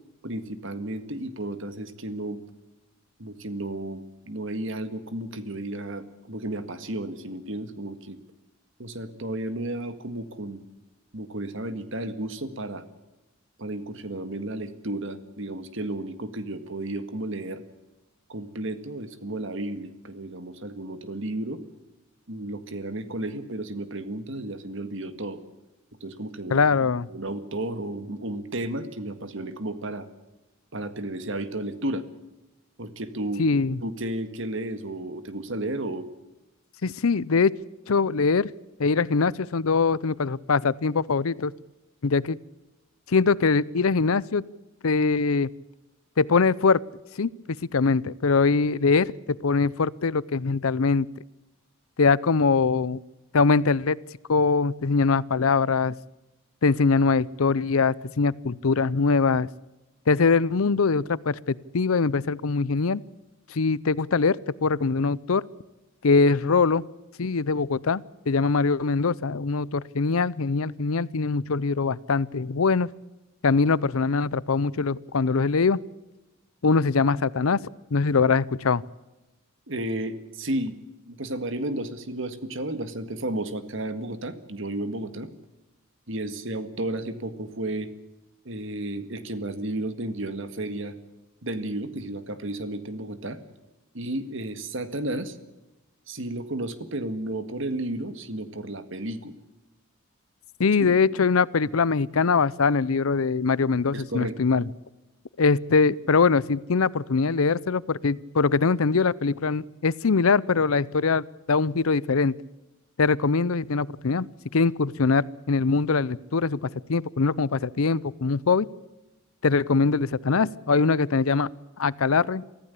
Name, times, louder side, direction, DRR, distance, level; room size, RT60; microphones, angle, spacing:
voice 1, 0.2-2.4 3.2-8.2 8.8-10.6 11.1-12.8 13.6-17.6 18.3-21.6 22.3-25.4 26.0-26.6 27.1-30.1 30.7-32.0 32.8-33.4 33.8-36.1 79.7-80.8 81.1-85.3 86.1-87.9 88.5-90.9 91.4-93.4 93.9-95.4 96.1-99.4 100.8-100.9 103.9-104.4, right 1 dB, 65° right, 10 dB, 1.9 m, -33 dB
voice 2, 26.5-27.1 33.4-33.8 36.8-37.5 37.9-38.5 38.8-41.5 42.0-42.4 43.1-44.4 44.8-45.5 46.2-46.8 47.2-47.3 47.7-49.1 49.4-51.1 52.0-53.0 53.3-54.0 54.3-55.9 56.6-59.5 60.1-63.0 63.5-65.4 66.0-66.8 67.2-72.9 73.4-75.8 76.6-77.6 77.9-78.8 100.6-104.6 105.4-112.3 113.0-114.3 114.5-118.7 119.4-121.5 121.8-122.4, left 4 dB, 85° left, 21 dB, 0.6 m, -22 dB
24.0 x 15.0 x 8.4 m, 1.0 s
head